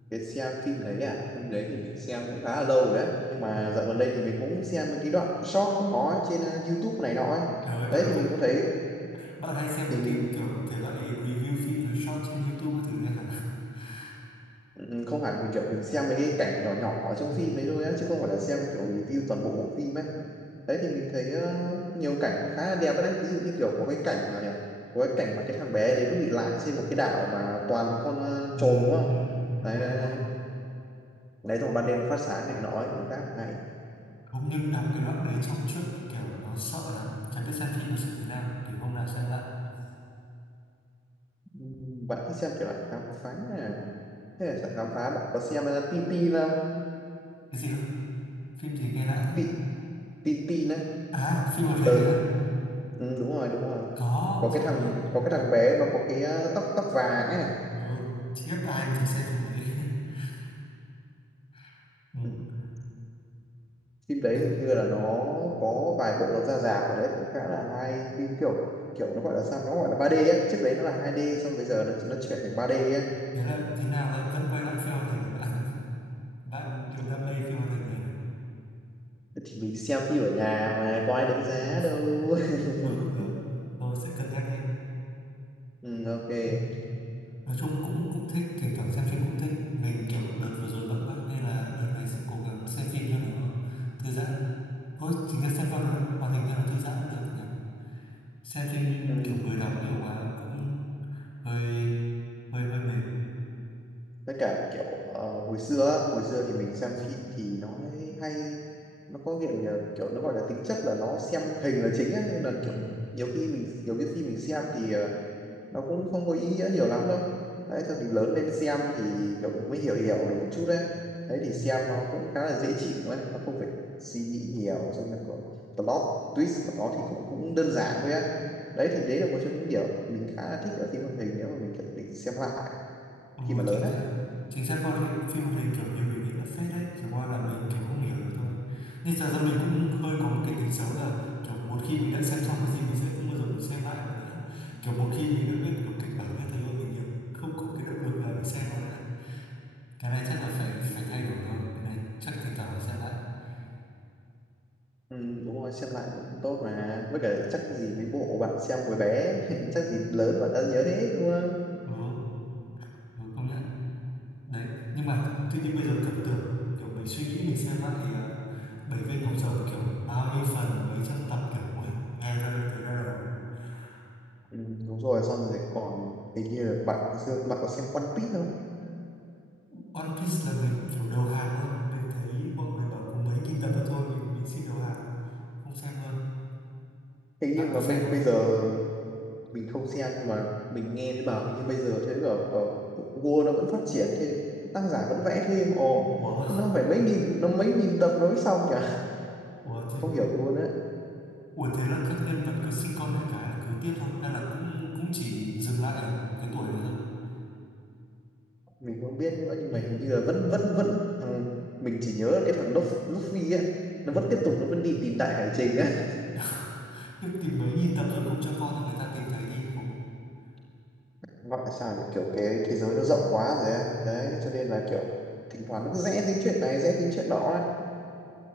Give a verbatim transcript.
Cái xem phim đấy à? Phim đấy thì mình xem cũng khá là lâu rồi đấy. Nhưng mà dạo gần đây thì mình cũng xem mấy cái đoạn short của nó trên uh, YouTube này nọ ấy. Trời ơi, Đấy thì mình có thấy bạn hay xem mấy cái kiểu thể loại review phim rồi short trên YouTube các thứ này hả? ừ, không hẳn mình kiểu mình xem mấy cái cảnh nhỏ nhỏ ở trong phim đấy thôi á, chứ không phải là xem kiểu review toàn bộ bộ phim ấy. Đấy thì mình thấy uh, nhiều cảnh khá là đẹp đấy. Ví dụ như kiểu có cái cảnh mà nhỉ? Có cái cảnh mà cái thằng bé đấy nó bị lạc trên một cái đảo mà toàn con uh, trồn đúng không? Đấy, đấy, đấy. Đấy rồi ban đêm phát sáng này nó ấy cũng khá là hay. Không, nhưng là cái đoạn đấy trong trước kiểu nó sợ lắm, chẳng biết xem phim nó sẽ thế nào, thì hôm nào xem lại. Ừm, Bạn thích xem kiểu là khám phá à? Thế là khám phá bạn có xem uh, Tin Tin không? Cái gì cơ? Phim gì nghe lạ thế? Tin Tin Tin đấy. À, phim hoạt hình đấy á? Ừ, ừ, đúng rồi đúng rồi. Có Có cái trời ơi. thằng có cái thằng bé nó có cái uh, tóc tóc vàng ấy. Ồ, tiếc ai thì xem phim đấy. Ừ. Ừ. Phim đấy hình như là nó có vài bộ nó ra rạp ở đấy cũng khá là hay. Phim kiểu kiểu nó gọi là sao, nó gọi là ba đê ấy, trước đấy nó là hai đê xong bây giờ nó nó chuyển thành ba đê ấy. Thế là thế nào lại vẫn quay lại phim hoạt hình bạn? Bạn kiểu đam mê phim hoạt hình này. Thì mình xem phim ở nhà mà có ai đánh giá đâu. Ừ, ừ. Tôi sẽ cân nhắc thêm. Ừ, ok. Nói chung cũng cũng thích, thỉnh thoảng xem phim cũng thích. Mình kiểu đợt vừa rồi bận quá nên là đợt này sẽ cố gắng xem phim cho nó thư giãn. Ôi, chính là xem phim hoạt hình cho nó thư giãn cũng được nhỉ. Xem phim kiểu người Ừ. đọc nhiều quá cũng hơi hơi hơi mệt. Tất cả kiểu ờ, hồi xưa á, hồi xưa thì mình xem phim thì nó hay, hay nó có kiểu như- kiểu nó gọi là tính chất là nó xem hình là chính á, nên là kiểu nhiều khi mình nhiều cái phim mình xem thì ờ, nó cũng không có ý nghĩa nhiều lắm đâu. Đấy thôi mình lớn lên xem thì kiểu mới hiểu hiểu được một chút đấy. Đấy thì xem nó cũng khá là dễ chịu đấy, nó không phải suy nghĩ nhiều, xong rồi có plot twist của nó thì cũng cũng đơn giản thôi á. Đấy thì đấy là một trong những điều mình khá là thích ở phim hoạt hình nếu mà mình kiểu mình xem lại Ừ, khi mà lớn chính á. xác. Chính xác coi phim phim hoạt hình kiểu nhiều ý nghĩa phết đấy, chẳng qua là mình kiểu không hiểu được thôi. Nhưng thật ra mình cũng hơi có một cái tính xấu là kiểu một khi mình đã xem xong cái gì mình sẽ không bao giờ mình xem lại nữa. Kiểu một khi mình đã biết kiểu kịch bản như thế rồi mình kiểu không có cái động lực nào để xem nó nữa. Cái này chắc là phải phải thay đổi thôi, cái này chắc thỉnh thoảng phải xem lại. Ừ, đúng rồi, xem lại cũng tốt mà, với cả chắc gì mấy bộ bạn xem hồi bé chắc gì lớn bạn đã nhớ hết đúng không? Ừ, ừ, công nhận. Đấy, nhưng mà tự nhiên bây giờ tưởng tượng kiểu mình suy nghĩ mình xem lại uh, bảy viên ngọc rồng kiểu bao nhiêu phần mấy trăm tập kiểu ui, nghe ra thấy đau đầu. Ừ, đúng rồi, xong rồi còn hình như là bạn hồi xưa bạn có xem One Piece không? One Piece là mình kiểu đầu hàng luôn, mình thấy mọi người bảo có mấy nghìn tập nữa thôi mình mình xin đầu hàng, không xem luôn. Hình như Bạn có mà bây xem bây không? giờ mình không xem, nhưng mà mình nghe thấy bảo hình như bây giờ thấy ở ở World nó vẫn phát triển thêm, tác giả vẫn vẽ thêm. Ồ, Ủa, nó phải mấy nghìn nó mấy nghìn tập nó mới xong kìa. ủa thế, Không hiểu luôn đấy. ủa thế là các nhân vật cứ sinh con đẻ cái là cứ tiếp thôi hay là cũng cũng chỉ dừng lại ở cái tuổi đấy thôi? Mình không biết nữa nhưng mà hình như là vẫn vẫn vẫn ừ, mình chỉ nhớ là cái thằng Luffy, Luffy ấy nó vẫn tiếp tục, nó vẫn đi tìm đại hải trình á. Nhưng tìm mấy nghìn tập rồi không cho con thì người ta tìm thấy đi khổ. Gọi là sao nhỉ? Kiểu cái thế giới nó rộng quá rồi á, đấy cho nên là kiểu thỉnh thoảng nó cứ rẽ dính chuyện này rẽ dính chuyện đó ấy.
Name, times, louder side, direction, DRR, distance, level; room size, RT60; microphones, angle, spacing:
voice 1, 0.1-7.5 7.9-8.7 9.9-10.3 14.8-20.1 20.7-24.6 24.9-29.1 29.6-30.2 31.4-33.6 41.5-43.9 44.4-46.6 49.4-49.5 50.2-50.9 51.9-52.0 53.0-53.9 54.4-57.6 62.2-62.4 64.1-68.6 69.0-73.1 79.4-83.3 85.8-86.6 99.1-99.4 104.3-108.6 109.1-112.8 113.1-115.2 115.7-117.3 117.7-120.9 121.3-125.4 125.8-128.3 128.8-132.7 133.5-133.9 155.1-161.6 174.5-178.5 187.4-188.9 189.5-194.5 194.7-196.1 196.5-199.0 200.0-200.7 208.8-211.5 211.8-213.7 214.0-216.2 221.4-225.1 225.5-227.6, equal, ahead, -3 dB, 2.0 m, -28 dB
voice 2, 7.6-8.3 9.1-13.5 13.7-14.2 17.3-17.6 28.5-30.4 34.3-39.5 47.5-48.0 48.6-49.5 51.1-52.2 54.0-55.0 57.7-60.5 61.5-61.8 62.1-62.5 64.3-64.6 73.3-75.9 76.4-78.1 81.5-82.0 82.8-83.4 83.8-84.9 86.5-86.9 87.5-94.5 95.0-97.5 97.9-98.1 98.4-102.1 102.5-103.2 112.6-113.0 121.5-121.9 133.4-134.1 134.5-149.5 150.0-153.6 161.8-162.3 162.8-162.9 163.2-164.0 164.5-174.0 179.7-185.1 185.6-186.3 187.5-188.2 196.1-196.6 199.6-200.1 201.6-207.1 209.7-210.0 214.1-214.3 216.4-220.0 224.0-224.3, equal, 25° left, 0 dB, 6.7 m, -31 dB
26.0 x 22.5 x 8.9 m, 2.5 s
head